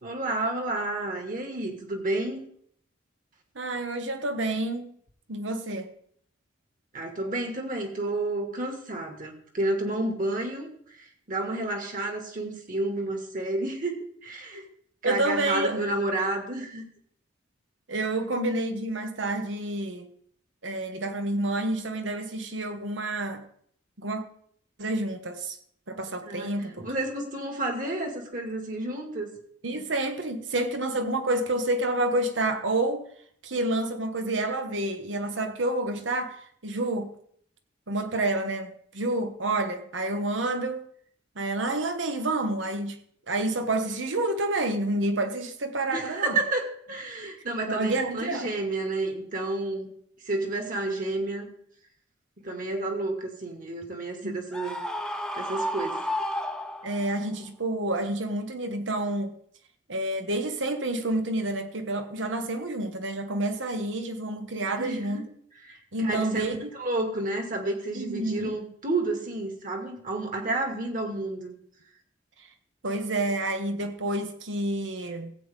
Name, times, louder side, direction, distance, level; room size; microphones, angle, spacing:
voice 1, 0.0-2.4 6.9-14.6 15.0-16.8 26.3-29.3 45.9-49.9 50.2-51.5 52.4-54.8 55.3-56.0 64.8-65.2 65.7-71.5, right 2 dB, 45° right, 2.1 m, -30 dB
voice 2, 3.5-4.9 5.3-5.9 14.5-14.7 15.0-15.8 17.9-20.1 20.6-23.5 24.0-24.3 24.8-25.6 25.9-26.9 29.6-33.0 33.4-37.1 37.9-40.9 41.3-43.0 43.3-46.4 47.6-48.5 54.2-54.4 56.8-59.3 59.9-65.2 65.9-66.7 67.9-68.5 72.8-75.3, right 2 dB, 70° right, 1.2 m, -29 dB
Screaming, 54.5-57.2, equal, 5° left, 0.7 m, -32 dB
15.5 x 8.2 x 3.6 m
head